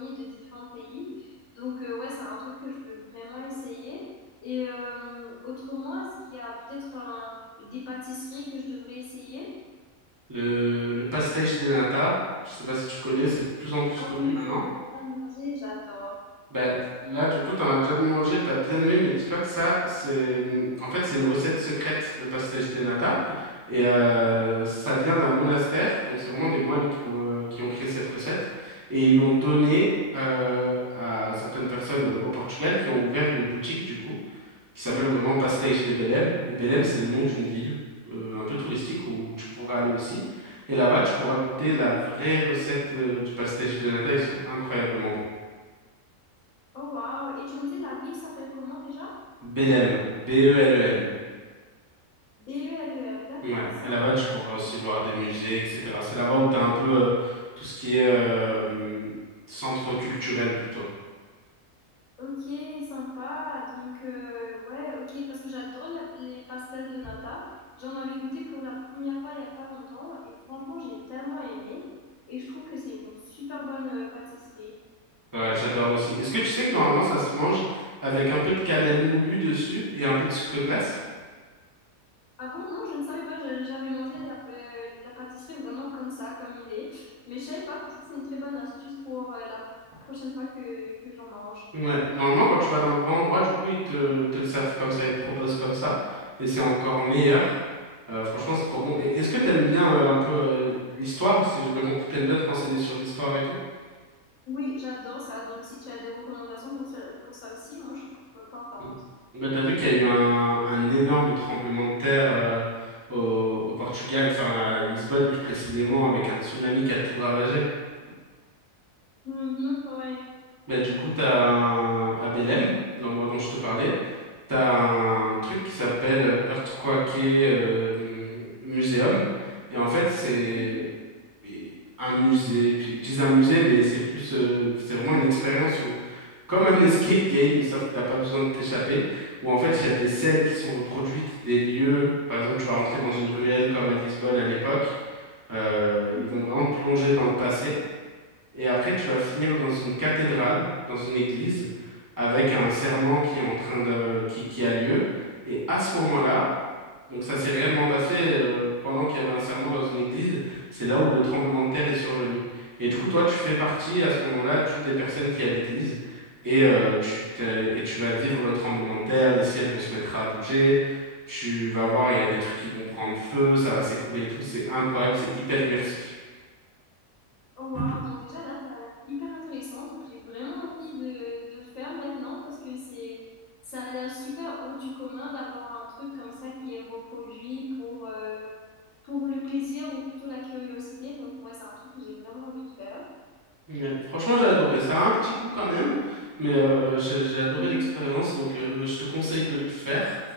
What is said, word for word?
de différents pays. Donc heu, ouais, c'est un truc que je veux vraiment essayer et hem, autrement, est-ce qu'il y a peut-être un des pâtisseries que je devrais essayer? Le, le pastéis de nata, je sais pas si tu connais, c'est de plus en plus Ah connu oui, maintenant. oh mon Dieu, j'adore. Bah, là, du coup, t'en as déjà mangé, t'as bien aimé, mais dis-toi que ça, c'est. En fait, c'est une recette secrète, le pastéis de nata. Et euh, ça vient d'un monastère, donc c'est vraiment des moines qui ont, euh, qui ont créé cette recette. Et ils l'ont donné euh, à certaines personnes au Portugal qui ont ouvert une boutique, du coup, qui s'appelle vraiment Pastéis de Belém. Et Belém, c'est le nom d'une ville euh, un peu touristique où tu pourras aller aussi. Et là-bas, tu pourras goûter la vraie recette euh, du pastéis de nata, ils sont incroyablement bons. Oh waouh! Et tu me disais la ville s'appelle comment déjà? Belém, B E L E M. B E L E M, Ouais, d'accord, et c'est là-bas, tu noté. pourras aussi voir des musées, et cetera. C'est là-bas où tu as un peu euh, tout ce qui est euh, centre culturel plutôt. Ok, sympa. Donc, euh, ouais, ok, parce que j'adore la- les pastels de nata. J'en avais goûté pour la première fois il n'y a pas longtemps et franchement, j'ai tellement aimé. Et je trouve que c'est une super bonne euh, pâtisserie. Ouais, j'adore aussi. Est-ce que tu sais que normalement ça se mange avec un peu de cannelle moulue dessus et un peu de sucre glace? Ah bon, non, je ne savais pas, je- j'avais mangé la, euh, la pâtisserie vraiment comme ça, comme il est. Mais je savais pas, peut-être c'est une très bonne astuce pour euh, la prochaine fois que, que j'en mange. Ouais, normalement quand tu vas dans le grand endroit, du coup ils te, te le servent comme ça, ils te proposent comme ça. Et c'est encore meilleur. Euh, franchement, c'est trop bon. Et est-ce que t'aimes bien euh, un peu euh, l'histoire? Si je me demande, t'aimes bien te renseigner sur l'histoire et tout? Oui, j'adore ça. Donc si tu as des recommandations pour ça, pour ça aussi, moi je suis partante. Bah, t'as vu qu'il y a eu un, un énorme tremblement de terre euh, au, au Portugal, enfin à Lisbonne plus précisément, avec un tsunami qui a tout ravagé. Mhm, ouais. Bah, du coup, t'as un, à Belém, l'endroit dont je te parlais, t'as un truc qui s'appelle Earthquake euh, Museum. Et en fait, c'est un musée, puis je dis un musée, mais c'est plus, euh, c'est vraiment une expérience où, comme un escape game, sauf que t'as pas besoin de t'échapper, où en fait il y a des scènes qui sont reproduites, des lieux, par exemple tu vas rentrer dans une ruelle comme à Lisbonne à l'époque, euh, ils vont vraiment te plonger dans le passé, et après tu vas finir dans une cathédrale, dans une église, avec un serment qui est en train de, qui, qui a lieu, et à ce moment-là, donc ça s'est réellement passé euh, pendant qu'il y avait un serment dans une église, c'est là où le tremblement de terre est survenu. Et du coup, toi, tu fais partie à ce moment-là de toutes les personnes qui habitent l'église. Et, euh, tu, t'es- et tu vas vivre le tremblement de terre, le ciel peut se mettre à bouger, tu vas voir, il y a des trucs qui vont prendre feu, ça va s'écouler et tout, c'est incroyable, c'est hyper immersif. Oh wow, donc déjà là, ça a l'air hyper intéressant. Donc j'ai vraiment envie de, de le faire maintenant parce que c'est, ça a l'air super hors du commun d'avoir un truc comme ça qui est reproduit pour, euh, pour le plaisir ou plutôt la curiosité. Donc ouais, c'est un truc que j'ai vraiment envie de faire. Mais franchement, j'ai adoré. Ça a un petit coup quand même, mais euh, j'ai j'ai adoré l'expérience, donc euh, je te conseille de le faire.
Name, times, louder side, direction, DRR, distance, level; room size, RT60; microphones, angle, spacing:
voice 1, 0.0-4.0 4.4-9.5 14.0-16.2 23.9-24.2 29.2-29.5 34.9-35.2 46.7-49.2 52.4-54.0 54.4-54.5 62.2-67.5 67.8-71.8 72.3-74.8 82.4-89.6 90.1-91.7 104.5-109.0 119.2-120.2 130.5-130.9 140.0-140.5 146.1-146.4 177.6-183.2 183.7-188.6 189.0-193.1 197.6-197.8, left 3 dB, 65° left, -6 dB, 1.2 m, -36 dB
voice 2, 10.3-12.1 12.4-14.0 14.4-14.6 16.5-34.1 34.7-37.7 38.1-45.2 49.4-51.0 53.4-59.2 59.5-60.8 75.3-80.9 91.7-103.5 108.8-108.9 109.3-117.6 120.7-124.2 124.5-130.9 131.4-131.7 132.0-147.7 148.5-156.5 157.1-176.1 177.7-177.8 193.7-200.2, right 1 dB, 20° right, -10 dB, 0.7 m, -25 dB
3.6 x 2.9 x 2.4 m, 1.4 s
omnidirectional pair, 1.5 m